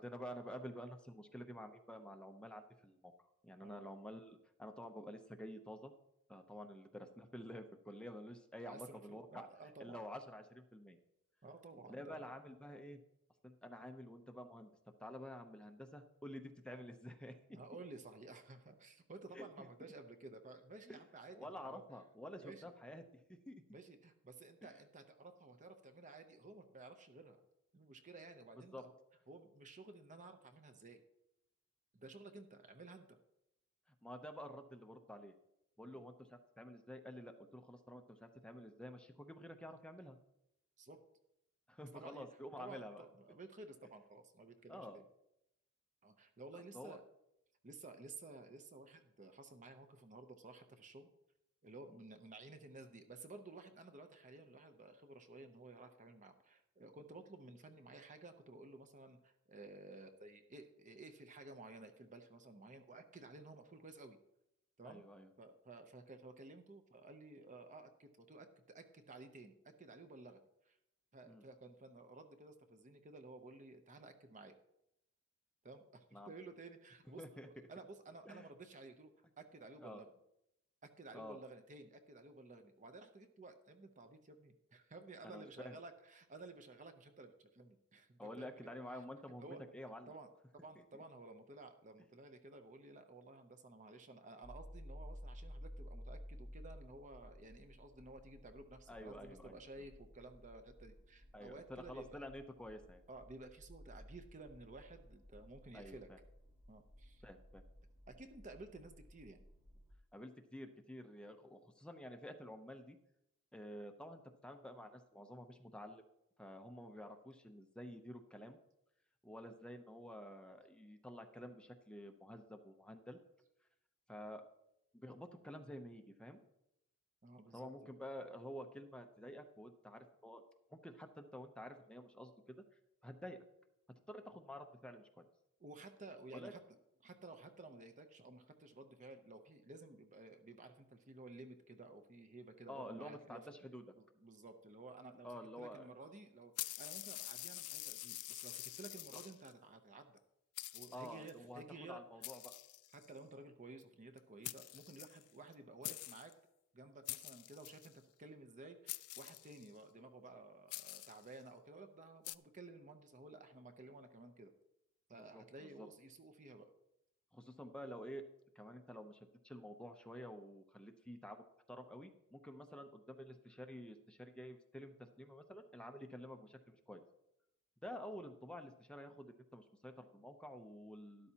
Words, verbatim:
انا بقى انا بقابل بقى نفس المشكله دي مع مين بقى؟ مع العمال عندي في الموقع. يعني انا مم. العمال، انا طبعا ببقى لسه جاي طازه. آه، طبعا اللي درسناه في ال- في الكليه ملوش اي علاقه عسل في بالواقع اه, آه الا طبعا. هو عشرة عشرين في المية. اه طبعا تلاقي بقى ده. العامل بقى ايه؟ اصل انت انا عامل وانت بقى مهندس، طب تعالى بقى يا عم الهندسه قول لي دي بتتعمل ازاي. هقول لي صحيح. وانت طبعا ما عملتهاش قبل كده، فماشي يا عم عادي ولا ما. اعرفها ولا شفتها في ماشي. حياتي. ماشي. بس انت انت هتعرفها وهتعرف تعملها عادي، هو ما بيعرفش غيرها. دي المشكله يعني. وبعدين ده بالظبط. هو مش شغلي ان انا اعرف اعملها ازاي. ده شغلك انت، اعملها انت. ما ده بقى الرد اللي برد عليه. بقول له هو انت مش عارف تتعمل ازاي؟ قال لي لا. قلت له خلاص طالما انت مش عارف تتعمل ازاي مشيك واجيب غيرك يعرف يعملها. بالظبط. بس طبعا فخلاص يقوم طبعا عاملها بقى. طبعا بيتخلص طبعا، خلاص ما بيتكلمش اه. تاني. اه لا والله اصل هو. لسه. لسه لسه لسه واحد حصل معايا موقف النهارده بصراحه حتى في الشغل، اللي هو من من عينه الناس دي. بس برضو الواحد انا دلوقتي حاليا الواحد بقى خبره شويه ان هو يعرف يتعامل معاهم. آه، كنت بطلب من فني معايا حاجه، كنت بقول له مثلا آه، زي ايه اقفل حاجه معينه، اقفل بلف مثلا معين، واكد عليه ان هو مقفول كويس قوي. تمام. ايوه ايوه. ف- ف- فك- فكلمته فقال لي اه آه، اكد. فقلت له اكد اكد عليه تاني، اكد عليه وبلغك. ف- امم. فكان فن رد كده استفزني كده، اللي هو بيقول لي تعالى اكد معايا. تمام. قلت نعم. له تاني. بص انا بص انا انا ما ردتش عليه، قلت له اكد عليه اه. وبلغني. اكد عليه اه. وبلغني تاني، اكد عليه وبلغني. وبعدين رحت جبت وقت. يا ابني انت عبيط يا ابني. يا ابني انا انا اللي مش فاهم. بشغلك. انا اللي بشغلك مش انت اللي بتشغلني. انت هو اللي فاهم اكد عليه معايا؟ امال انت هو مهمتك ايه يا معلم؟ طبعا طبعا طبعا هو لما طلع لما طلع لي كده بيقول لي لا والله يا هندسه انا معلش، انا انا قصدي ان هو مثلا عشان حضرتك تبقى متاكد وكده، ان هو يعني ايه، مش قصدي ان هو تيجي تعمله بنفسك، انا ايوه قصدي بس ايوه تبقى ايوه. شايف والكلام ده الحته دي. ايوه اوقات طلع كده خلاص، طلع بيبقى نيته كويسه يعني. اه بيبقى في صوت تعبير كده من الواحد انت ممكن ايوه فاهم. يقفلك. اه فاهم فاهم. اكيد انت قابلت الناس دي كتير يعني. قابلت كتير كتير يا- وخصوصا يعني فئه العمال دي. آه، طبعا انت بتتعامل بقى مع ناس معظمها مش متعلم، فهم ما بيعرفوش ان ازاي يديروا الكلام، ولا ازاي ان هو يطلع الكلام بشكل مهذب ومهندل. فبيخبطوا الكلام زي ما يجي، فاهم؟ اه طبعا بالظبط. ممكن بقى هو كلمة تضايقك وانت عارف ان هو ممكن، حتى انت وانت عارف ان هي مش قصده كده، فهتضايقك. هتضطر تاخد معاه رد فعل مش كويس. وحتى يعني ولكن حتى حتى لو حتى لو ما ضايقتكش او ما خدتش رد فعل، لو في لازم بيبقى بيبقى عارف انت في اللي هو الليميت كده، او في هيبه كده اه، برضه اللي هو ما معاك، اللي هو في- تتعداش حدودك. بالظبط. اللي هو انا لو اه اللي سكت لك هو. المره دي، لو انا ممكن ابقى عادي، انا مش عايز اذيك، بس لو سكت لك المره دي انت هتتع- هتتعدى. وهيجي اه، غير هيجي وهتاخد على غيرك. الموضوع بقى. حتى لو انت راجل كويس وفي نيتك كويسه، ممكن يجي واحد واحد يبقى واقف معاك جنبك مثلا كده وشايف انت بتتكلم ازاي. واحد تاني بقى دماغه بقى تعبانه او كده، يقول لك ده هو بيكلم المهندس اهو، لا احنا ما اكلمه انا كمان كده. بالظبط فهتلاقي بالظبط. يسوقوا فيها بقى. خصوصا بقى لو ايه، كمان انت لو ما شدتش الموضوع شويه وخليت فيه تعامل محترم قوي، ممكن مثلا قدام الاستشاري، استشاري جاي بيستلم تسليمه مثلا، العامل يكلمك بشكل مش كويس. ده اول انطباع الاستشاري ياخد ان انت مش مسيطر في الموقع وال...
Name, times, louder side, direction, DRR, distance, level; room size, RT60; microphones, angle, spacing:
voice 1, 0.0-3.1 3.4-5.9 6.3-9.5 9.8-11.0 11.9-13.0 13.4-14.7 15.0-17.6 19.3-19.7 20.9-21.0 21.3-23.6 24.6-24.8 28.7-28.8 33.9-35.3 35.8-40.2 41.7-43.0 44.7-45.0 46.7-47.0 64.8-65.3 71.2-71.4 76.1-76.3 77.2-77.5 78.2-78.5 79.8-80.0 81.1-81.4 85.2-85.8 88.2-90.2 90.9-91.0 98.9-99.6 101.3-103.0 105.7-106.2 107.2-107.6 110.1-113.0 113.5-116.0 116.4-118.6 119.2-123.2 124.1-124.4 124.9-126.4 127.5-130.4 130.7-132.6 133.0-133.4 134.1-135.3 136.3-136.5 142.7-143.8 145.2-145.9 149.1-149.2 150.9-152.5 165.2-165.9 167.3-168.2 168.6-177.0 177.8-181.3, equal, 5° left, 5 dB, 0.7 m, -50 dB
voice 2, 8.6-10.0 11.4-12.3 17.5-22.1 22.4-22.8 23.7-27.4 27.7-28.9 29.3-31.0 31.9-33.2 35.8-36.0 40.8-41.0 41.9-42.3 42.6-45.1 46.0-47.0 47.6-51.1 51.6-64.2 64.8-65.0 65.4-70.8 71.1-74.5 75.6-79.1 79.4-80.1 80.8-89.0 89.4-89.6 90.1-90.3 90.6-102.3 103.1-106.1 106.7-107.3 108.1-109.4 127.2-127.9 135.6-136.6 137.0-143.6 144.0-150.1 150.7-152.3 152.9-156.3 156.7-164.5 165.1-166.7, right 2 dB, 35° right, 8 dB, 0.7 m, -55 dB
sound 1, 94.4-110.0, equal, 15° right, 1.9 m, -56 dB
sound 2, 146.6-149.5 150.2-150.3 150.6-151.3 152.2-153.2 154.2-154.3 154.4-155.5 155.8-156.3 157.1-157.9 158.9-159.8 160.7-161.3 162.2-162.4, left 19 dB, 80° left, 0.3 m, -46 dB
12.5 x 11.5 x 2.9 m, 0.83 s
head